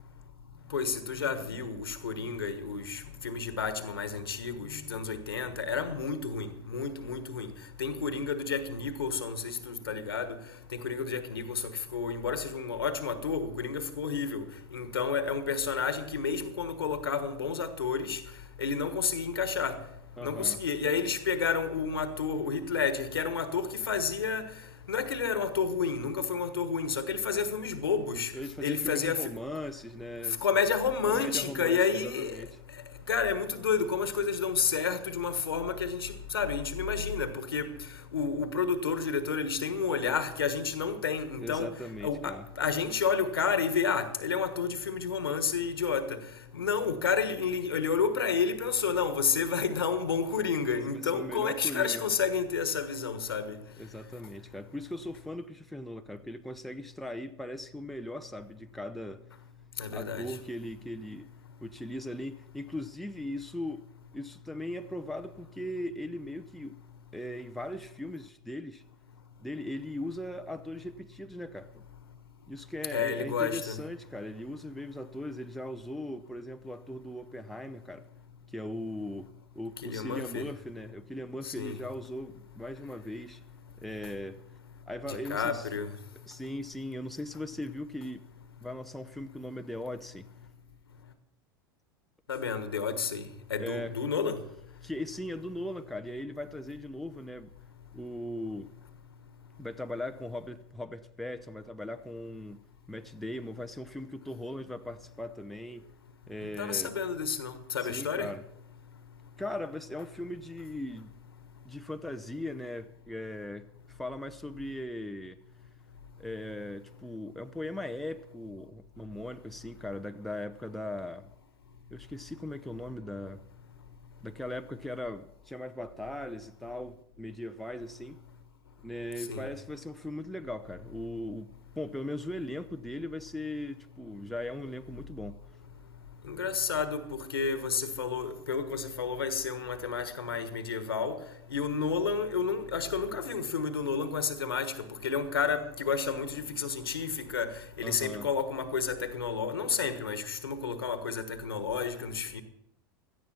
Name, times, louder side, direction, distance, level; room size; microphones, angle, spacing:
voice 1, 0.7-7.5 7.8-10.4 10.7-14.4 14.7-18.2 18.6-19.8 20.2-24.4 24.9-28.3 28.6-29.3 30.4-32.4 33.1-37.7 38.1-41.7 42.0-46.2 46.5-53.6 59.8-60.3 72.9-73.8 79.8-80.4 81.4-81.8 85.1-85.9 92.3-93.2 93.5-94.4 106.6-108.3 129.3-129.4 136.3-141.2 141.5-152.4, left 6 dB, 80° left, 1.5 m, -30 dB
voice 2, 20.2-20.6 28.3-30.4 31.1-32.5 41.4-42.4 50.9-52.0 53.8-59.3 59.9-61.3 61.6-63.8 64.1-66.7 67.1-68.8 69.4-71.8 72.5-78.1 78.5-83.4 83.8-84.4 84.9-85.7 86.3-88.3 88.6-90.3 93.6-94.0 94.8-97.5 97.9-98.7 99.6-102.6 102.9-105.8 106.3-107.0 107.9-108.4 109.4-111.1 111.6-115.4 116.2-121.3 121.9-123.4 124.2-128.2 128.8-131.5 131.8-135.4 147.8-148.3, left 1 dB, ahead, 0.8 m, -39 dB
17.0 x 13.5 x 4.4 m
figure-of-eight pair, 85°, 12 cm